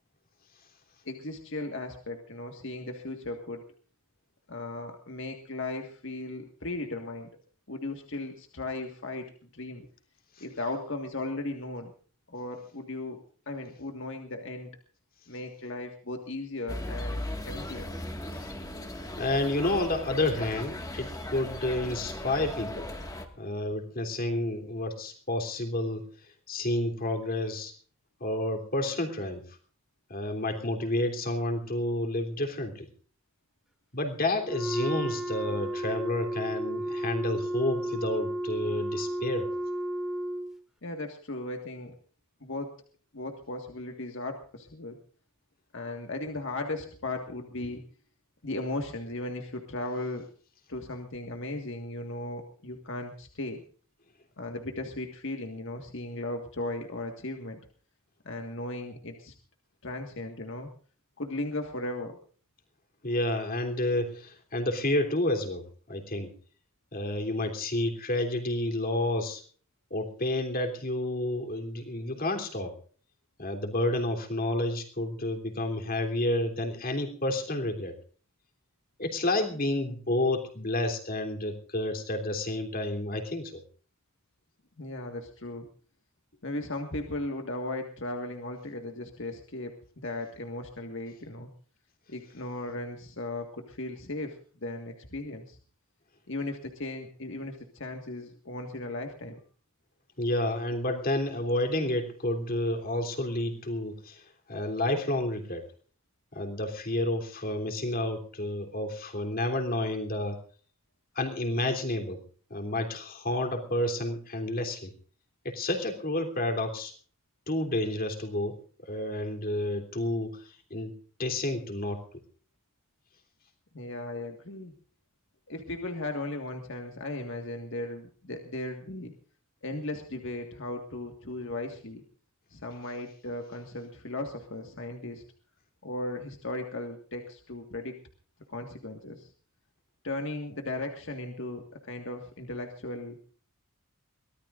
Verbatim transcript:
existential aspect, you know, seeing the future could uh, make life feel predetermined. Would you still strive, fight, dream if the outcome is already known? Or would you, I mean, would knowing the end make life both easier and emptier? And you know, on the other hand, it could uh, inspire people. Uh, witnessing what's possible, seeing progress, or personal triumph uh, might motivate someone to live differently. But that assumes the traveler can handle hope without uh, despair. Yeah, that's true. I think both both possibilities are possible. And I think the hardest part would be the emotions. Even if you travel to something amazing, you know you can't stay. Uh, the bittersweet feeling, you know, seeing love, joy, or achievement, and knowing it's transient, you know, could linger forever. Yeah, and uh, and the fear too as well. I think uh, you might see tragedy, loss, or pain that you you can't stop. Uh, the burden of knowledge could uh, become heavier than any personal regret. It's like being both blessed and uh, cursed at the same time. I think so. Yeah, that's true. Maybe some people would avoid traveling altogether just to escape that emotional weight, you know. Ignorance uh, could feel safe than experience, even if the change, even if the chance is once in a lifetime. Yeah, and but then avoiding it could uh, also lead to uh, lifelong regret. Uh, the fear of uh, missing out, uh, of uh, never knowing the unimaginable, uh, might haunt a person endlessly. It's such a cruel paradox, too dangerous to go uh, and uh, too enticing to not to. Yeah, I agree. If people had only one chance, I imagine there there- there'd be endless debate how to choose wisely. Some might uh, consult philosophers, scientists, or historical texts to predict the consequences, turning the direction into a kind of intellectual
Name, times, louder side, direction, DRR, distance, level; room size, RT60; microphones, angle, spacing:
voice 1, 1.1-3.7 4.5-7.3 7.7-9.9 10.4-11.9 12.3-14.7 15.3-17.9 40.8-42.0 42.4-42.8 43.1-45.0 45.7-47.8 48.4-50.3 50.7-53.6 54.4-57.6 58.3-59.3 59.8-60.7 61.2-62.2 84.8-85.6 86.4-91.5 92.1-95.6 96.3-99.4 123.7-124.7 125.5-129.1 129.6-132.0 132.5-135.2 135.8-138.0 138.5-139.3 140.0-143.2, left 2 dB, 60° left, 3 dB, 1.8 m, -36 dB
sound 1, 16.7-23.3, left 1 dB, 15° left, 1.9 m, -37 dB
voice 2, 19.2-22.9 23.4-26.1 26.5-27.7 28.2-29.4 30.1-32.9 33.9-39.5 63.0-66.3 66.9-69.4 69.9-72.7 73.4-77.9 79.0-83.6 100.2-104.2 104.5-105.6 106.3-110.4 111.1-112.2 112.5-114.9 115.4-116.9 117.5-120.4 120.7-120.9 121.2-122.0, left 1 dB, 45° left, 4 dB, 3.4 m, -30 dB
Wind instrument woodwind instrument, 34.4-40.5, right 1 dB, 5° right, 2.2 m, -33 dB
23.5 x 18.0 x 2.6 m, 0.43 s
head